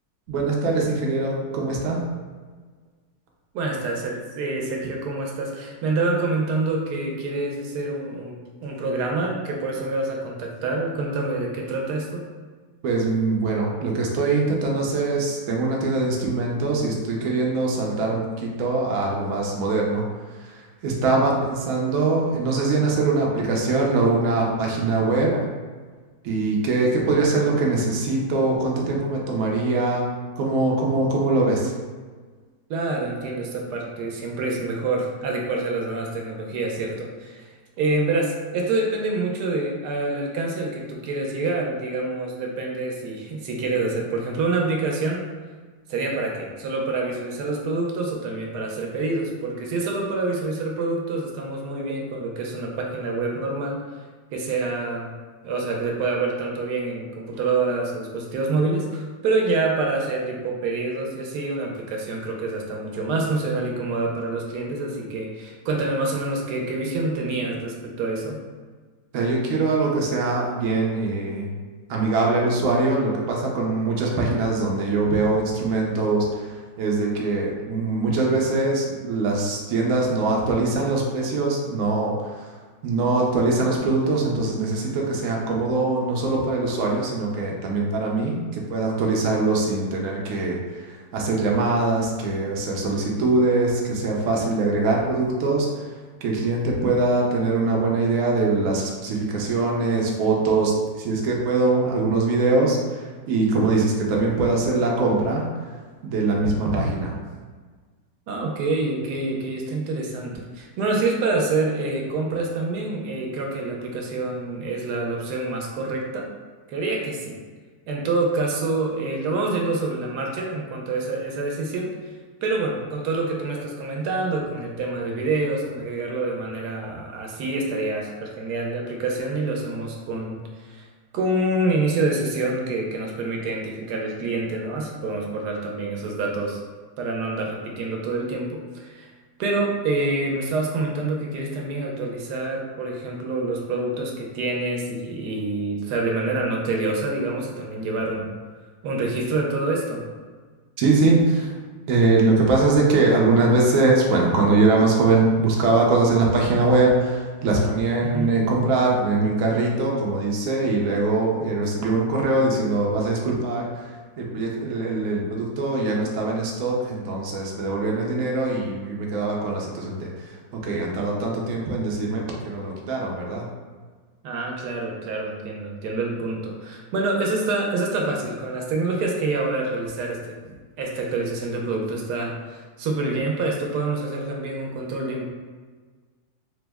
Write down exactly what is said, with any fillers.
Buenas tardes, ingeniero. ¿Cómo está? Buenas tardes, Ser- eh, Sergio, ¿cómo estás? Me andaba comentando que quieres hacer un, un- un programa, que por eso me vas a contactar. Cuéntame de qué trata esto. Pues mm, bueno, lo que estoy intentando hacer es, tengo una tienda de instrumentos y estoy queriendo saltar un poquito a algo más moderno. Estaba pensando, eh, no sé si en hacer una aplicación o una página web y qué, qué podría ser lo que necesito, cuánto tiempo me tomaría, cómo, cómo, cómo lo ves. Claro, entiendo esta parte. Siempre es mejor adecuarse a las nuevas tecnologías, ¿cierto? Eh, verás, esto depende mucho de, al alcance al que tú quieres llegar. Digamos, depende si, si quieres hacer, por ejemplo, una aplicación. ¿Sería para qué? ¿Solo para visualizar los productos o también para hacer pedidos? Porque si es solo para visualizar productos, estamos muy bien con lo que es una página web normal, que sea, o sea, que se pueda ver tanto bien en computadoras o dispositivos móviles, pero ya para hacer tipo pedidos y así, una aplicación creo que es hasta mucho más funcional y cómoda para los clientes, así que cuéntame más o menos qué, qué visión tenías respecto a eso. O sea, yo quiero algo que sea bien eh, amigable al usuario. Lo que pasa con muchas páginas donde yo veo instrumentos es de que muchas veces las tiendas no actualizan los precios, no, no actualizan los productos, entonces necesito que sea cómodo no solo para el usuario, sino que también para mí, que pueda actualizarlo sin tener que hacer llamadas, que hacer solicitudes, que sea fácil de agregar productos, que el cliente pueda tener una buena idea de las especificaciones, fotos, si es que puedo, algunos videos, y como dices, que también pueda hacer la compra de la misma página. Ah, ok, ok, ok, está interesante. Bueno, si es para hacer eh, compras también, eh, creo que la aplicación es la, la opción más correcta. Creería que sí. En todo caso, eh, lo vamos viendo sobre la marcha en cuanto a esa, esa decisión. Pero bueno, con todo lo que tú me estás comentando, con el tema de videos, con agregarlo de manera así, estaría súper genial la aplicación y lo hacemos con con un inicio de sesión que, que nos permite identificar el cliente, ¿no? Así podemos guardar también esos datos para no andar repitiendo todo el tiempo. Pero eh, me estabas comentando que quieres también actualizar, por ejemplo, los productos que tienes y, y, o sea, de manera no tediosa, digamos, y también llevar un, un registro de todo esto. Sí, sí. Eh, lo que pasa es de que algunas veces, bueno, cuando yo era más joven, buscaba cosas en la página web, las ponía en eh, comprar, en mi carrito, como dice, y luego eh, recibí un correo diciendo, vas a disculpar, el, proyecto- el, el- el producto ya no estaba en stock, entonces me devolvían el dinero y, y me quedaba con la situación de, ok, han tardado tanto tiempo en decirme por qué no me lo quitaron, ¿verdad? Ah, claro, claro, entiendo, entiendo el punto. Bueno, eso está, eso está fácil. Con las tecnologías que hay ahora, realizar este, esta actualización del producto está súper bien. Para esto podemos hacer también un control de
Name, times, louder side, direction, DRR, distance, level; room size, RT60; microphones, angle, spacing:
voice 1, 0.3-2.1 12.8-20.0 20.4-25.4 26.2-30.1 30.4-31.7 69.1-71.5 71.9-82.5 82.8-95.9 96.2-105.5 106.0-107.1 150.8-151.5 151.9-170.1 170.6-173.5, right 3 dB, 65° right, -2 dB, 0.9 m, -22 dB
voice 2, 3.5-12.2 32.7-37.5 37.8-45.2 45.9-53.8 54.3-55.1 55.4-68.4 108.3-116.3 116.7-117.4 117.9-121.9 122.4-130.8 131.1-136.6 137.0-139.1 139.4-148.3 148.8-150.0 158.0-158.3 174.2-180.4 180.8-185.3, right 3 dB, 90° right, 0 dB, 1.2 m, -26 dB
3.5 x 2.0 x 3.4 m, 1.5 s
omnidirectional pair, 1.7 m